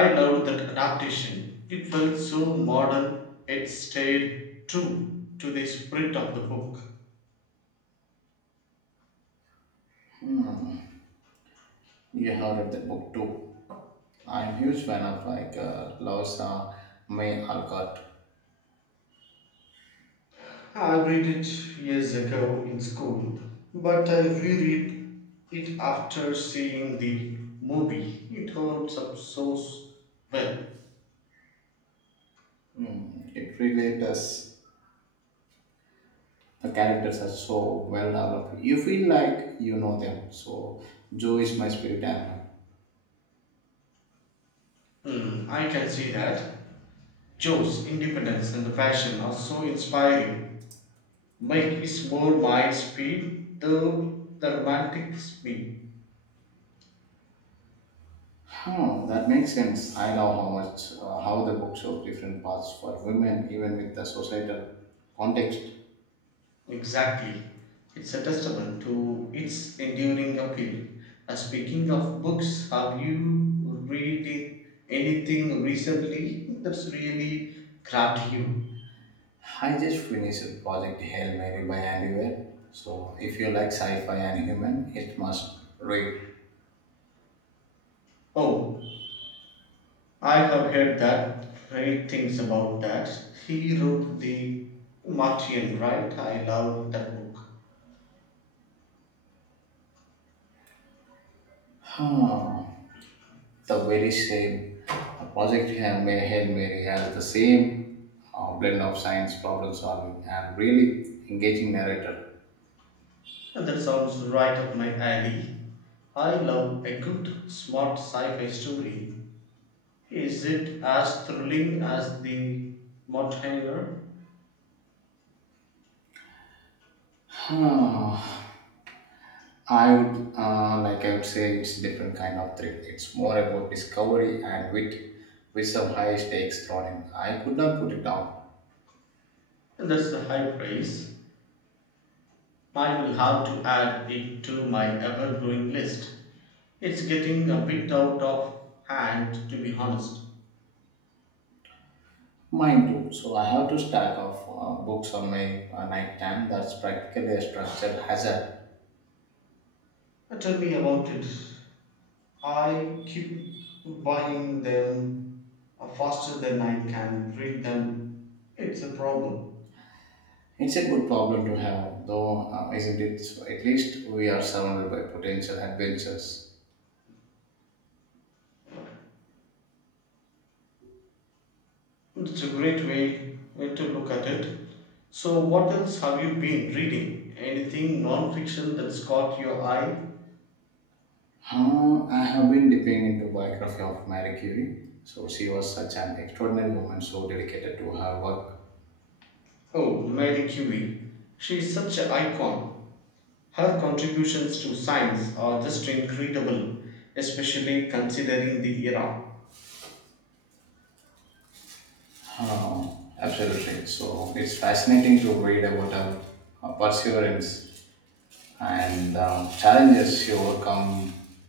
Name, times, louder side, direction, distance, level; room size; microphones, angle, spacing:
voice 1, 0.0-4.4 4.7-6.8 20.3-25.1 25.5-29.8 30.3-30.6 45.0-46.6 47.4-50.5 51.4-55.8 66.7-67.5 67.9-74.5 74.9-78.6 88.3-88.8 90.2-94.6 95.0-97.4 103.3-103.4 113.5-115.6 116.1-119.2 120.1-122.7 123.1-124.0 139.8-141.1 142.7-146.1 146.8-148.5 148.9-150.2 160.3-161.6 162.4-163.5 163.8-165.3 165.8-168.1 168.6-169.4 178.7-179.0 182.2-184.7 185.1-190.1 199.7-201.0 201.4-202.8 203.5-209.2, left 3 dB, 45° left, 0.8 m, -27 dB
voice 2, 10.2-10.8 12.1-13.3 13.7-13.8 14.3-17.9 32.7-34.4 36.6-42.4 58.5-64.6 65.2-65.6 79.4-82.4 82.7-85.5 85.8-86.2 88.9-89.5 101.8-102.7 103.7-107.8 108.3-110.9 111.3-112.2 113.2-113.6 126.1-126.5 127.3-128.6 128.9-129.0 129.2-129.4 129.7-135.0 135.5-138.3 152.5-158.4 163.5-163.8 169.9-170.0 170.6-176.4 191.4-194.7 195.1-198.4 209.5-210.0 211.5-211.8 212.1-216.3 216.6-217.8 218.3-221.2, right 4 dB, 50° right, 0.7 m, -26 dB
4.5 x 3.4 x 2.3 m
supercardioid pair, 155°, 37 cm